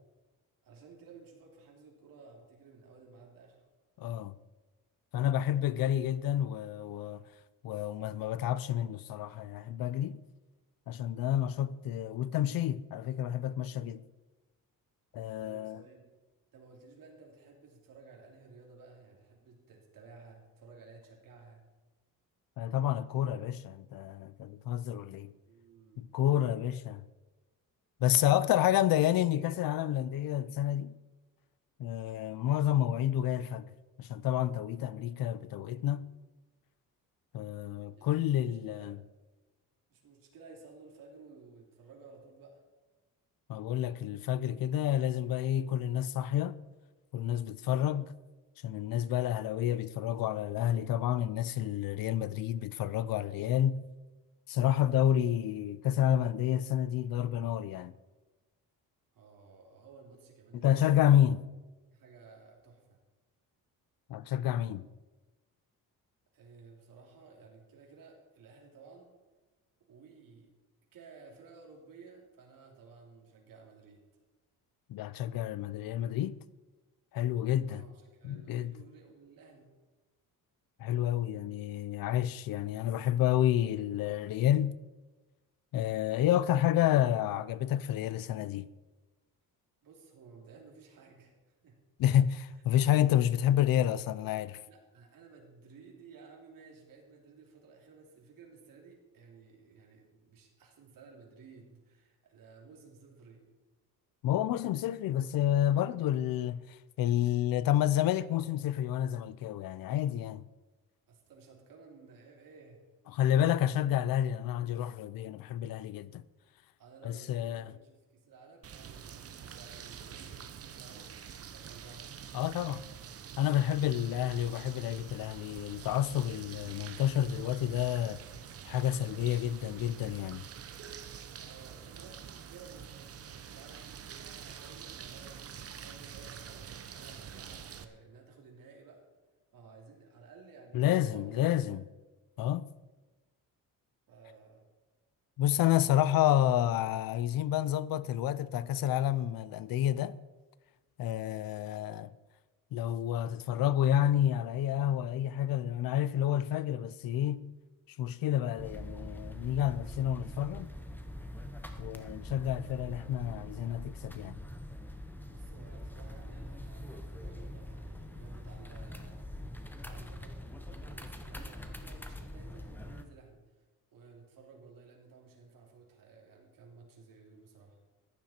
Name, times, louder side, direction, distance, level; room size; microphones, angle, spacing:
voice 1, 0.6-3.7 15.4-16.0 16.5-21.6 25.4-26.1 26.9-27.0 28.1-28.6 38.0-39.0 39.9-42.6 59.1-61.1 61.9-63.0 66.3-69.1 69.8-70.5 70.9-74.0 77.7-79.7 89.8-91.8 94.7-103.4 111.1-112.8 116.8-122.1 123.8-124.1 131.4-133.1 133.5-139.0 139.5-141.9 144.1-144.7 145.8-146.2 165.2-169.3 169.8-173.6 173.9-177.8, right 4 dB, 65° right, 2.9 m, -55 dB
voice 2, 4.0-4.3 5.1-7.2 7.6-10.2 10.9-14.0 15.1-15.8 22.6-25.3 26.0-27.0 28.0-30.9 31.8-33.7 34.0-36.1 37.3-39.0 43.5-46.5 47.1-48.1 48.6-53.8 54.5-57.9 60.6-61.4 64.1-64.9 74.9-76.4 77.1-77.8 78.2-78.7 80.8-84.8 85.7-88.7 92.0-94.6 104.2-110.4 113.1-116.2 117.0-117.7 122.3-122.8 123.4-128.2 128.7-130.4 140.7-141.8 142.4-142.7 145.4-150.2 151.0-152.1 152.7-157.5 158.0-160.7 161.8-164.4, left 11 dB, 70° left, 0.5 m, -29 dB
sound 1, 118.6-137.8, right 8 dB, 40° right, 0.8 m, -47 dB
sound 2, 158.6-173.0, left 1 dB, 5° left, 0.8 m, -44 dB
15.0 x 10.5 x 4.3 m
cardioid pair, 160°, 37 cm